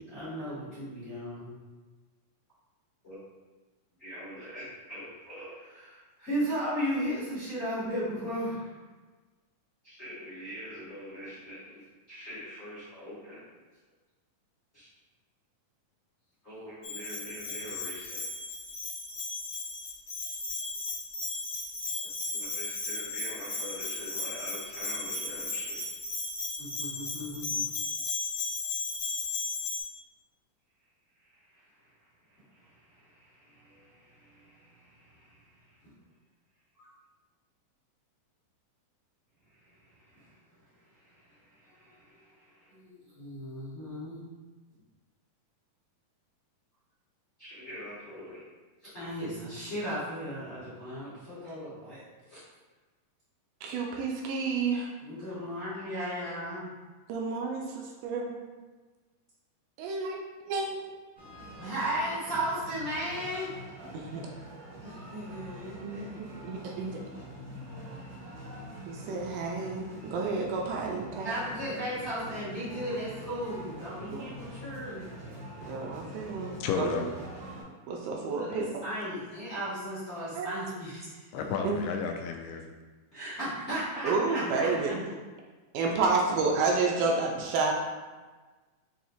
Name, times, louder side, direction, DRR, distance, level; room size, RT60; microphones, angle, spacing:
voice 1, 0.0-1.5 3.0-3.2 4.0-8.7 9.8-11.8 12.1-13.4 14.7-14.9 16.4-18.2 22.3-25.8 26.6-27.7 33.2-35.4 40.1-40.3 41.6-42.3 42.7-44.2 47.4-48.4 48.9-52.0 52.3-52.4 55.0-56.7 61.6-63.5 64.8-66.2 71.1-75.0 78.3-81.4 83.1-84.9, equal, 45° left, -12 dB, 0.8 m, -37 dB
Bell, 16.8-29.8, left 3 dB, 65° left, 1.3 m, -35 dB
voice 2, 53.6-54.9 57.1-58.3 59.8-60.2 60.5-60.8 63.9-64.2 65.8-66.0 66.4-67.0 68.9-71.3 74.1-74.3 75.6-76.9 77.9-78.7 80.4-80.5 81.6-81.8 84.0-85.0 85.7-87.7, right 4 dB, 80° right, -1 dB, 2.0 m, -30 dB
sound 1, 61.2-77.6, equal, 60° right, 1.3 m, -45 dB
voice 3, 76.6-77.1 81.3-82.7, left 6 dB, 85° left, 4 dB, 2.2 m, -32 dB
6.3 x 2.8 x 2.6 m, 1.3 s
omnidirectional pair, 3.9 m